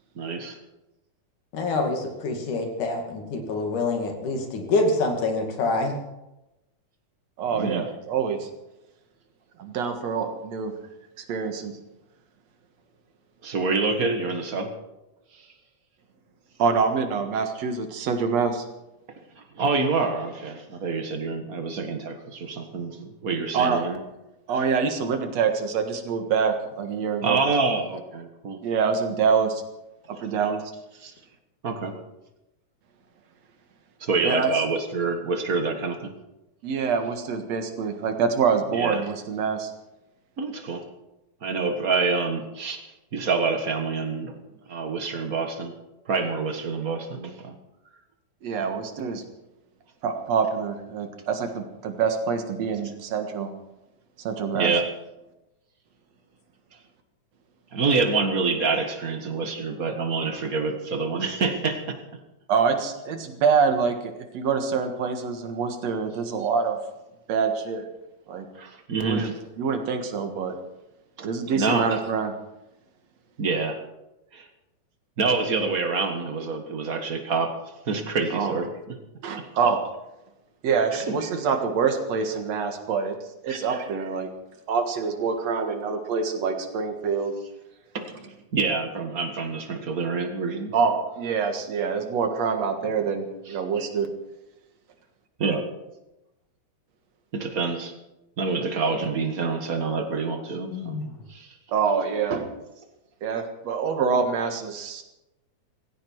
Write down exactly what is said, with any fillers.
Nice. I always appreciate that when people are willing at least to give something a try. Oh yeah, always. I'm down for all new experiences. So where are you located? You're in the South? Oh no, I'm in uh, Massachusetts, Central Mass. Oh, you are? Okay. I thought you said you're in, I was thinking Texas or something. Wait, you're saying? Oh, no. Oh yeah, I used to live in Texas. I just moved back like a year ago. Oh, okay, cool. Yeah, I was in Dallas, Upper Dallas. Okay. So you yeah, like uh, Worcester, Worcester, that kind of thing? Yeah, Worcester is basically, like, that's where I was born, yeah. in Worcester, Mass. Oh, that's cool. I know, I um, used to have a lot of family in uh, Worcester and Boston. Probably more Worcester than Boston. Yeah, Worcester is pro- popular. Like, that's like the, the best place to be in Central, Central Mass. Yeah. I only had one really bad experience in Worcester, but I'm willing to forgive it for the one. Oh, it's it's bad. Like, if you go to certain places in Worcester, there's a lot of bad shit. Like, mm-hmm. you, wouldn't, you wouldn't think so, but there's a decent amount of crime. Yeah. No, it was the other way around. It was a it was actually a cop. It's a crazy oh. story. Oh. Yeah, Worcester's not the worst place in Mass, but it's it's up there. Like, obviously, there's more crime in other places like Springfield. Yeah, I'm from, I'm from the Springfield area originally. Oh, yes, yeah, there's more crime out there than, you know, Worcester. Yeah. It depends. I went to college in Beantown, so I know that pretty well too. So. Oh, yeah. Yeah, but overall, Mass is,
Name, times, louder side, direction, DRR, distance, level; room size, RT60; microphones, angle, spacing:
voice 1, 0.1-0.6 7.5-7.9 13.4-14.7 19.5-24.0 27.2-28.6 31.0-31.1 31.6-31.9 34.0-36.1 38.7-39.0 40.4-40.8 41.4-42.8 43.1-44.3 44.7-45.7 46.1-47.5 54.5-54.8 57.7-62.0 68.6-69.3 71.2-71.3 71.5-71.8 73.4-73.8 74.3-74.5 75.2-77.5 77.9-78.7 80.9-81.2 83.5-83.8 87.9-90.7 93.5-93.6 95.4-95.7 97.3-97.9 98.4-101.0 101.3-101.6, right 4 dB, 35° right, 5 dB, 1.5 m, -27 dB
voice 2, 1.5-6.0 100.7-101.1, left 3 dB, 80° left, 3 dB, 3.8 m, -26 dB
voice 3, 7.4-8.5 9.6-10.7 11.2-11.8 16.6-18.6 23.5-23.8 24.5-27.4 28.6-29.6 30.1-30.6 34.2-34.5 36.6-39.7 48.4-49.2 50.0-53.5 54.2-54.7 62.5-66.8 67.3-67.9 68.3-68.5 69.0-70.6 71.2-72.3 78.3-78.5 79.2-79.8 80.6-83.2 83.4-84.3 84.7-87.4 90.7-94.1 101.7-102.4 103.2-105.0, right 5 dB, 60° right, 6 dB, 2.6 m, -25 dB
17.0 x 16.0 x 4.7 m, 0.95 s
omnidirectional pair, 3.5 m